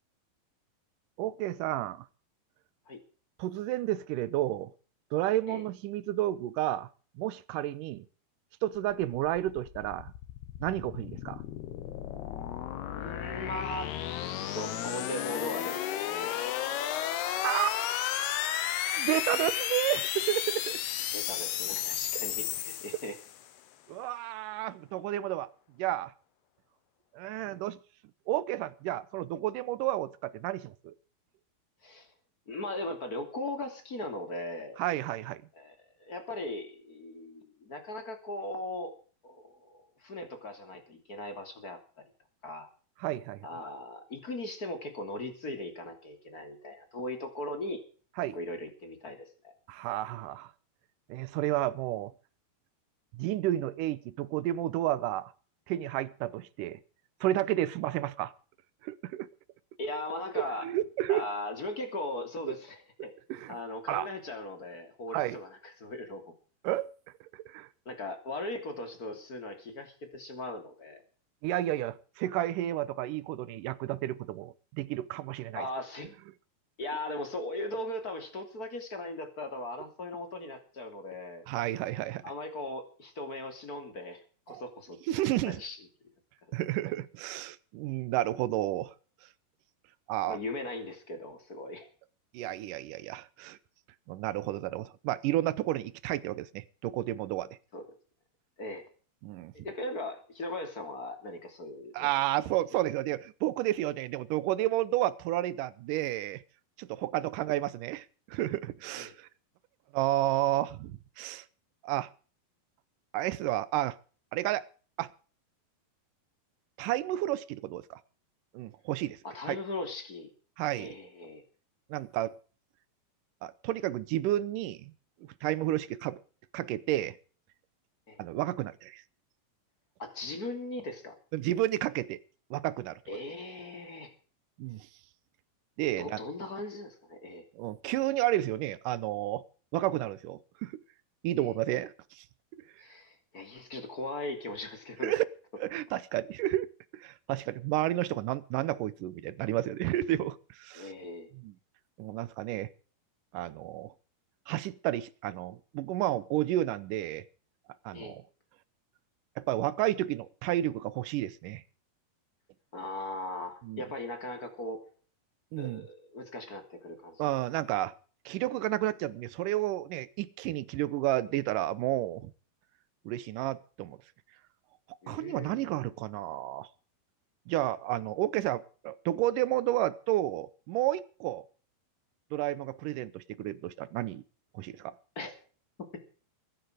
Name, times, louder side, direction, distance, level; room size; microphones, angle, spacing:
voice 1, 1.2-2.1 3.4-4.7 5.1-6.9 7.2-8.1 8.6-10.1 10.6-11.4 17.4-17.8 19.0-20.8 23.9-25.5 25.8-26.1 27.1-27.8 28.3-30.9 34.8-35.4 43.0-43.5 48.2-48.4 49.7-50.5 51.1-52.1 53.1-55.3 55.7-56.8 57.2-58.3 58.8-59.3 60.4-61.3 62.5-62.6 63.3-63.6 63.9-64.1 65.1-65.4 66.6-66.9 67.5-67.7 71.4-75.7 81.5-82.2 84.5-84.6 85.1-85.6 86.5-88.9 90.1-90.4 92.3-93.6 94.1-97.5 99.2-99.5 101.9-106.4 106.8-109.3 109.9-111.5 111.8-112.1 113.1-114.0 114.3-114.6 115.0-115.1 116.8-118.0 118.5-119.2 119.5-119.6 120.6-120.9 121.9-122.3 123.4-124.9 125.4-126.2 126.5-127.2 128.2-129.0 131.3-132.2 132.5-133.0 134.6-134.9 135.8-136.2 137.6-139.4 139.7-140.8 141.2-142.2 145.0-145.2 145.6-146.7 146.9-150.9 151.3-151.5 152.0-152.7 153.3-153.9 154.5-157.2 157.9-158.2 159.4-161.6 163.6-163.8 165.5-165.9 167.2-167.9 168.3-172.3 173.1-174.0 175.1-176.7 177.5-181.5 182.3-184.2 184.5-184.9, right 15 dB, 75° right, 2.0 m, -31 dB
sound 1, 8.9-23.5, left 11 dB, 80° left, 3.3 m, -33 dB
voice 2, 12.9-13.9 14.5-16.4 21.1-23.1 31.8-32.1 32.5-34.8 35.5-38.9 39.2-42.1 42.4-42.7 43.4-47.8 48.3-49.5 59.8-60.7 61.1-62.8 63.0-63.1 63.5-66.3 67.8-71.0 75.5-76.1 76.8-81.4 82.2-85.8 90.3-91.9 97.7-97.8 98.6-98.8 99.5-102.1 107.1-107.2 109.0-109.1 119.2-120.3 120.8-121.4 128.1-128.2 130.0-131.2 133.1-134.1 136.0-137.4 141.4-141.5 142.8-145.1 150.7-151.3 157.9-158.2 162.7-164.8 165.6-167.2 175.0-175.7 185.2-185.3, left 1 dB, 25° left, 2.9 m, -39 dB
22.5 x 11.0 x 5.0 m
omnidirectional pair, 4.6 m